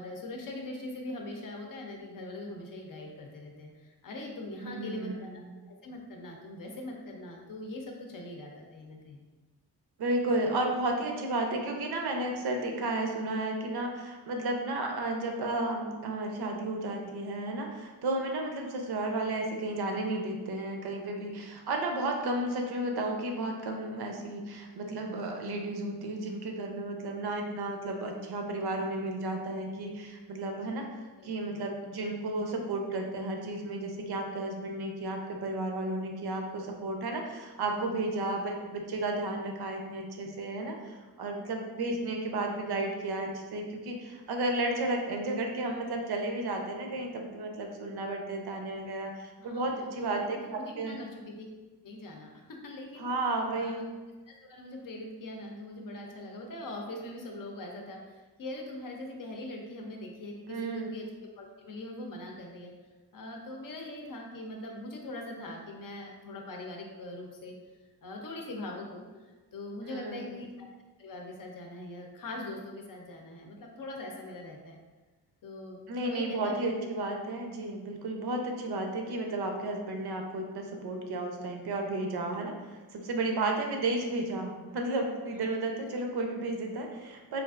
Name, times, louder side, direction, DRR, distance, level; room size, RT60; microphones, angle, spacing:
voice 1, 0.0-5.4 5.7-9.2 31.2-31.6 38.3-38.4 49.4-51.5 51.8-53.1 53.5-53.7 54.3-61.1 61.4-62.7 63.1-67.5 68.0-69.0 69.5-70.7 71.0-74.8 75.4-76.6 85.3-85.5, left 1 dB, 55° left, 1 dB, 0.6 m, -42 dB
voice 2, 4.6-5.5 10.0-50.4 50.8-51.0 53.0-53.9 60.5-61.0 69.8-70.4 75.9-87.4, right 2 dB, 70° right, 2 dB, 0.6 m, -33 dB
3.3 x 2.4 x 2.4 m, 1.3 s
cardioid pair, 85°, 40 cm